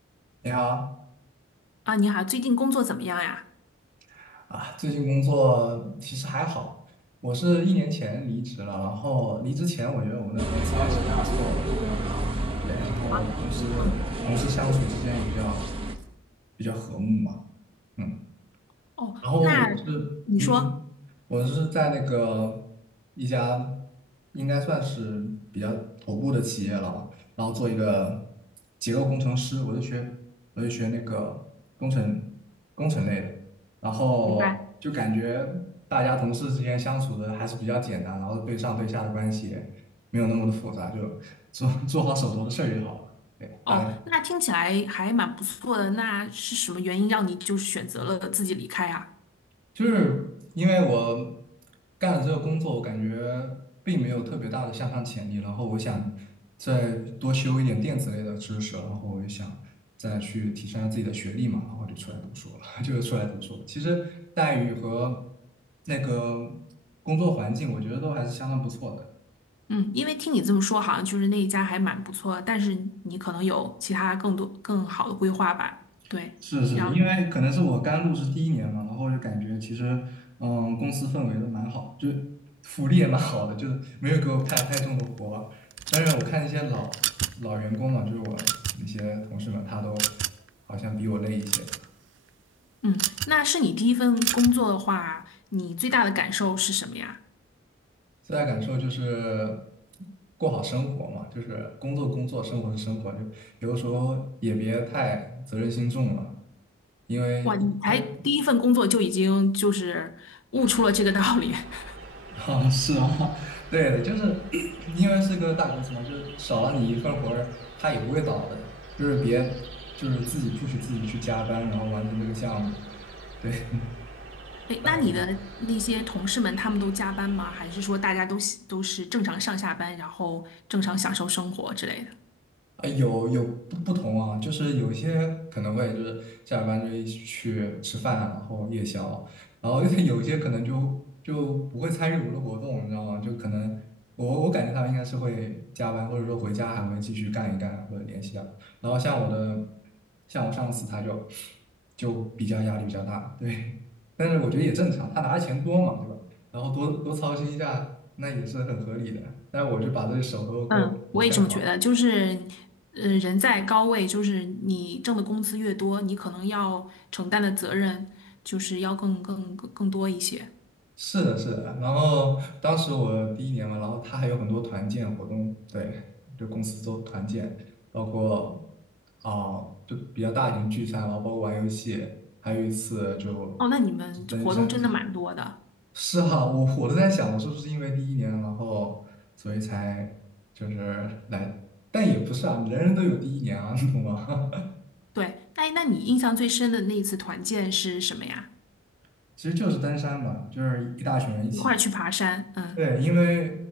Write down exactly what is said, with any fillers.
你好。啊，你好，最近工作怎么样呀？啊，最近工作其实还好，我是一年前离职了，然后离职前我觉得我那公司还是不错的。对，然后同事同事相处之间也比较比较和睦嘛。嗯。哦，然后那我是你说，嗯，我是在那个一家应该算是比较头部的企业了吧，然后做一个结构工程师，我就学我就学那个工程工程类的，然明白。后就感觉大家同事之间相处的还是比较简单，然后对上对下的关系也没有那么的复杂，就做做好手头的事儿就好了。对，大哦，概。那听起来还蛮不错的。那是什么原因让你就是选择了自己离开啊？就是因为我干了这个工作，我感觉并没有特别大的向上潜力，然后我想再多修一点电子类的知识，然后我就想再去提升自己的学历嘛，然后就出来读书了，就是出来读书了。其实待遇和那个工作环境，我觉得都还是相当不错的。嗯，因为听你这么说，好像就是那一家还蛮不错的，但是你可能有其他更多更好的规划吧？对，是是是，因让为可能是我刚入职第一年嘛，然后就感觉其实，嗯，公司氛围都蛮好，就福利也蛮好的，就是没有给我派太重的活。但是我看那些老老员工嘛，就是我那些同事们，他都好像比我累一些。嗯，那是你第一份工作的话，你最大的感受是什么呀？最大感受就是过好生活嘛，就是工作工作，生活是生活，就有的时候也别太责任心重了，因哇，为你才第一份工作就已经就是悟出了这个道理。啊，是啊，对的，就是因为是个大公司嘛，就是少了你一份活儿，他也不会倒的，就是别就是自己 push 自己去加班，然后完成这个项目。对。哎，那你的那些同事们，他们都加班吗？还是说大家都喜都是正常上下班，然后正常享受生活之类的？啊，有有不不同啊，就是有些可能会就是下班就一起去吃饭，然后夜宵，然后有些可能就就不会参与我的活动，你知道吗？就可能我我感觉他们应该是会加班，或者说回家还会继续干一干或者联系啊。然后像我的像我上司他就就比较压力比较大，对，但是我觉得也正常，他拿的钱多嘛，对吧？然后多多操心一下，那也是很合理的。但我就把这手头给我嗯，我也这么觉得，干好。就是，呃，人在高位，就是你挣的工资越多，你可能要承担的责任就是要更更更更多一些。是的，是的。然后当时我第一年嘛，然后他还有很多团建活动，对，就公司做团建，包括啊、就比较大型聚餐，然后包括玩游戏，还有一次就哦，那你们登活动真的山。蛮多的。是啊，我我都在想，我是不是因为第一年，然后所以才就是来，但也不是啊，人人都有第一年啊，你懂吗？对，哎，那你印象最深的那一次团建是什么呀？其实就是登山嘛，就是一大群人一起。一块儿去爬山，嗯。对，因为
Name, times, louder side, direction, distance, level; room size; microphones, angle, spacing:
voice 1, 0.4-0.8 4.1-6.7 7.2-11.7 12.7-13.9 14.3-15.6 16.6-17.4 18.0-18.1 19.2-20.0 20.4-20.7 21.3-22.6 23.2-23.8 24.3-25.8 26.1-27.0 27.4-28.2 28.8-30.1 30.6-31.4 31.8-32.2 32.8-33.3 33.8-34.5 34.8-35.6 35.9-39.6 40.1-43.0 43.4-43.8 49.8-50.2 50.5-51.3 52.0-53.5 53.9-56.1 56.6-59.6 60.0-65.2 65.9-66.5 67.0-68.9 76.4-82.2 82.6-85.6 85.9-86.9 87.4-90.0 90.7-91.7 98.3-99.6 100.4-106.3 107.1-107.5 107.8-108.3 112.3-117.5 117.8-118.7 119.0-119.5 120.0-123.0 123.4-123.8 124.9-125.0 132.8-140.9 141.2-143.7 144.2-149.6 150.3-151.5 152.0-153.7 154.2-156.2 156.5-157.8 158.2-160.9 161.1-161.6 171.0-176.0 176.3-177.5 177.9-178.5 179.2-182.1 182.4-183.5 184.3-184.8 185.9-189.0 189.4-190.1 190.6-191.5 191.9-194.7 199.4-201.7 202.8-203.5, equal, 40° right, 2.7 m, -27 dB
voice 2, 1.9-3.4 13.1-13.3 13.8-14.1 19.0-19.8 20.3-20.8 34.3-34.6 43.7-49.1 69.7-75.8 76.1-76.4 76.7-77.0 92.8-97.2 107.4-111.9 124.7-132.1 160.7-162.6 162.9-168.2 168.5-170.5 183.6-185.6 195.2-198.5 201.5-202.8, left 4 dB, 80° left, 0.7 m, -26 dB
sound 1, 10.4-16.0, right 1 dB, 25° right, 1.0 m, -28 dB
sound 2, 84.5-85.2 85.7-86.2 86.7-87.4 87.7-87.9 88.3-89.0 90.0-90.5 91.3-91.8 92.9-93.4 94.2-94.6, right 13 dB, 65° right, 0.5 m, -28 dB
sound 3, 110.5-128.1, right 2 dB, 85° right, 4.2 m, -42 dB
17.5 x 14.5 x 2.8 m
head